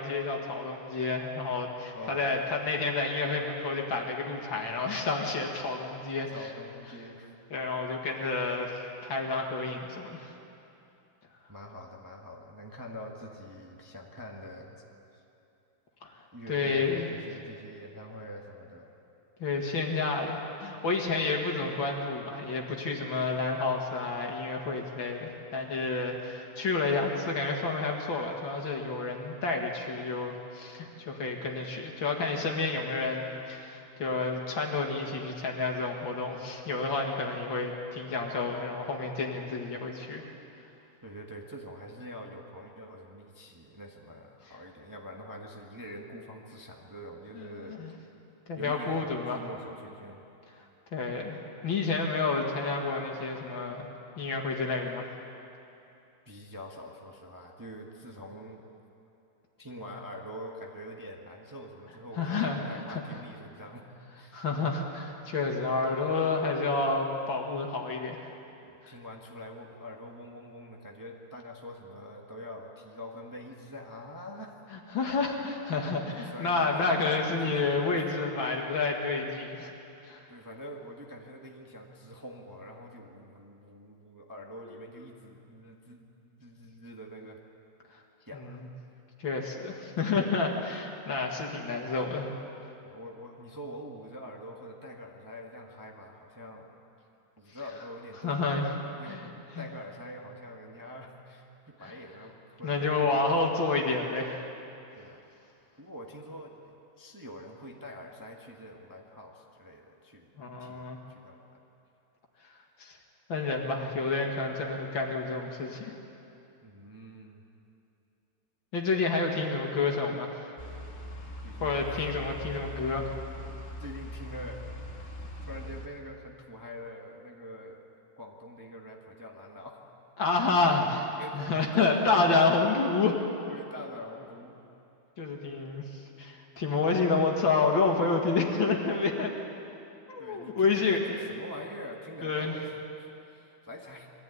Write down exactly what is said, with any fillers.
街叫草东街，然后他在他那天在音乐会门口就摆了一个路牌，然后上写草东街，草东街，对，然后我就跟着拍了张合影什么的。蛮好的，蛮好的，能看到自己想看的乐队，这些演唱会啊什么的。对，线下的，我以前也不怎么关注嘛，也不去什么 live house 啊、音乐会之类的，但是去了两次，感觉氛围还不错吧。主要是有人带着去就，就可以跟着去，主要看你身边有没有人，就撺掇你一起去参加这种活动。有的话，你可能也会挺享受的，然后后面渐渐自己也会去。对对对，这种还是要有朋友或者一起那什么好一点，要不然的话就是一个人孤芳自赏这种，就是。对，比较孤独吧。对，你以前没有参加过那些什么音乐会之类的吗？比较少，说实话，就自从听完耳朵感觉有点难受什么之后，我就精力紧张。确实，耳朵还是要保护的好一点。听完出来嗡，耳朵嗡嗡嗡的，感觉大家说什么都要提高分贝，一直在啊。那那可能是你位置摆的不太对劲。对，反正我就感觉那个音响直轰我，然后就呜呜，耳朵里面就一直吱吱吱吱的那个响。嗯，确实，那是挺难受的。我我你说我捂着耳朵或者戴个耳塞这样嗨吧，好像捂着耳朵有点，戴个耳塞好像人家一白眼了。那就往后坐一点呗。不过我听说是有人会戴耳塞去这种 live house 之类的去，嗯，去干嘛？分人吧，有的人可能真的会干出这种事情。嗯。那最近还有听什么歌手吗？或者听什么听什么歌？最近听了，突然间被那个很土嗨的那个广东的一个 rapper 叫蓝老。啊哈！大展宏图。就是挺挺魔性的，我操！我跟我朋友天天在那边微信，什么玩意儿？对，来财，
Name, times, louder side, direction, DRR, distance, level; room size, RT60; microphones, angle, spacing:
voice 1, 0.0-6.4 7.5-8.7 9.0-10.3 16.0-16.1 16.5-17.1 19.4-40.2 47.3-47.9 48.5-49.4 50.9-51.4 51.6-53.9 54.2-55.0 62.2-62.6 62.9-63.0 64.3-68.2 74.7-79.7 80.0-80.2 88.3-88.7 89.2-92.3 98.2-99.3 99.6-99.7 101.8-101.9 102.6-104.4 110.4-111.0 112.8-113.0 113.3-115.9 118.7-120.3 121.6-123.1 130.2-133.1 135.2-139.3 140.1-141.0 142.2-142.6, left 4 dB, 60° left, 1 dB, 2.7 m, -29 dB
voice 2, 6.3-7.3 11.5-14.7 15.1-15.2 16.3-18.9 41.0-47.8 48.5-50.2 56.2-58.7 59.6-63.9 64.2-64.4 68.6-74.6 76.2-78.1 80.3-86.1 86.4-87.4 88.2-88.6 92.8-96.7 97.4-103.5 104.9-105.2 105.8-110.3 110.6-111.6 116.6-117.4 121.4-122.1 123.8-124.7 125.2-127.8 128.2-129.8 131.2-131.5 133.5-134.6 140.2-144.1, equal, 10° right, 0 dB, 1.3 m, -45 dB
sound 1, 120.6-125.9, left 1 dB, 35° left, 1.8 m, -41 dB
22.5 x 15.0 x 9.5 m, 2.8 s
omnidirectional pair, 2.4 m